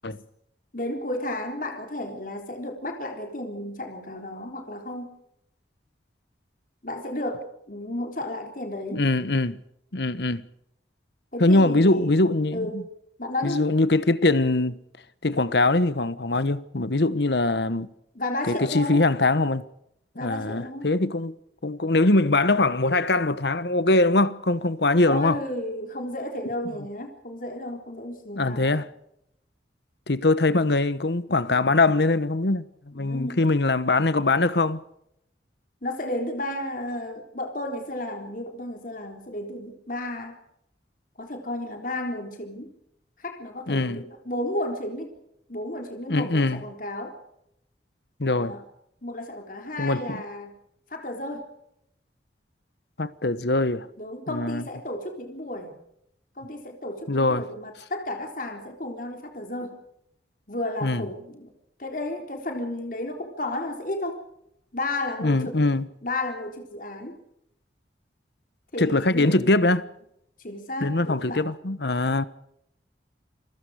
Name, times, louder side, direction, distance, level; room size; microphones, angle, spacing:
voice 1, 0.7-5.1 6.8-9.0 11.3-12.2 12.5-12.9 13.2-13.7 18.1-19.1 20.1-20.9 25.0-28.8 32.9-33.4 35.8-40.4 41.2-42.7 43.2-45.1 45.5-47.2 48.4-48.6 49.0-50.5 50.9-51.5 54.0-55.8 56.4-59.8 60.5-61.5 61.8-64.2 64.7-65.6 66.0-67.2 68.7-69.4 70.4-71.5, left 1 dB, 50° left, 3.8 m, -33 dB
voice 2, 8.9-9.6 9.9-10.4 11.4-12.8 13.4-14.8 15.2-17.9 18.5-19.6 20.2-21.3 21.6-25.4 28.3-28.9 30.1-32.6 32.9-34.8 43.7-44.0 46.1-46.6 48.2-48.6 49.8-50.2 53.0-53.9 54.3-54.6 57.1-57.4 60.8-61.0 65.2-65.9 68.8-69.9 70.8-72.3, left 2 dB, 70° left, 1.2 m, -22 dB
28.5 x 22.5 x 5.0 m
head